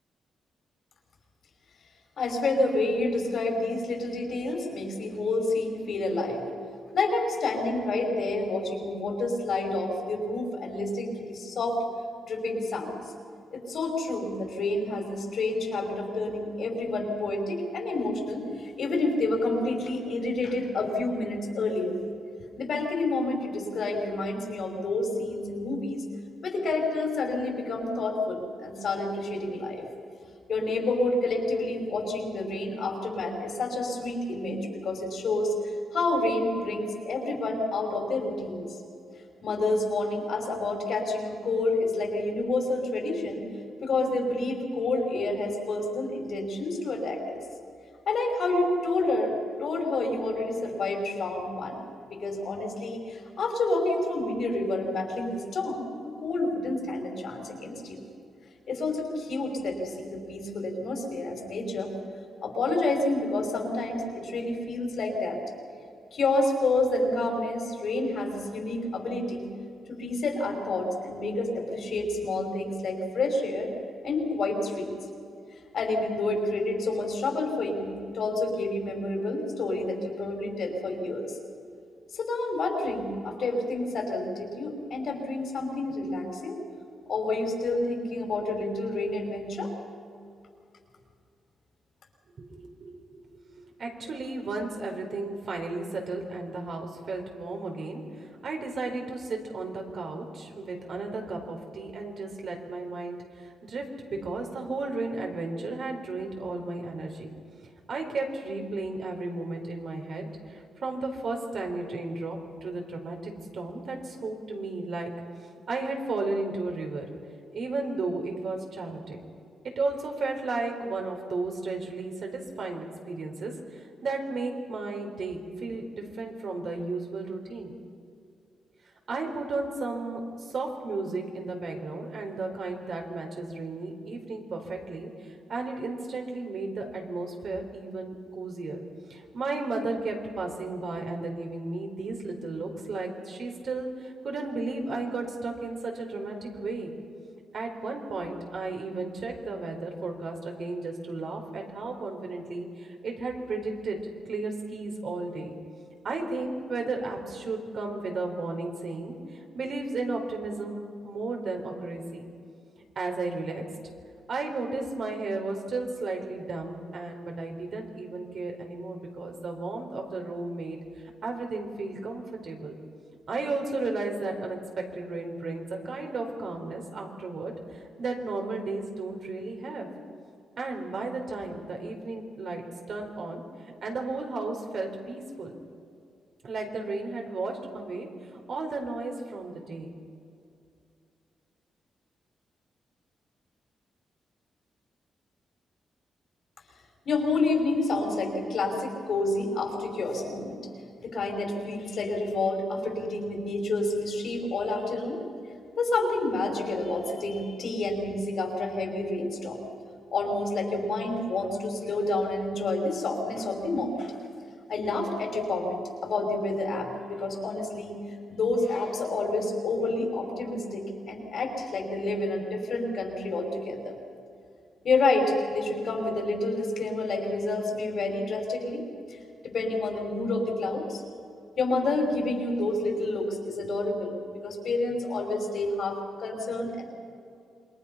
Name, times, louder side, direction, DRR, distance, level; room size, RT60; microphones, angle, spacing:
voice 1, 2.2-6.4 6.9-11.8 12.2-13.0 13.5-21.9 22.6-26.0 26.4-29.8 30.5-35.5 35.9-38.7 39.4-43.5 43.8-47.4 48.1-51.8 52.1-58.0 58.7-61.9 62.4-65.4 66.1-69.5 69.9-73.7 74.0-74.9 75.7-81.3 82.1-86.6 87.1-89.7 197.1-200.7 201.0-205.2 205.8-209.6 210.1-214.1 214.7-218.0 218.3-223.9 224.8-231.0 231.6-236.9, left 2 dB, 70° left, 2 dB, 5.6 m, -29 dB
voice 2, 92.4-107.3 107.9-115.1 115.7-117.1 117.5-119.2 119.8-127.8 129.1-138.8 139.1-146.9 147.5-154.0 154.3-155.6 156.0-162.2 163.0-163.6 164.3-170.8 171.2-172.7 173.3-179.9 180.6-185.5 186.4-189.9, right 3 dB, 65° right, 3 dB, 4.3 m, -34 dB
27.5 x 22.5 x 5.7 m, 2.4 s
cardioid pair, 80°, 0 cm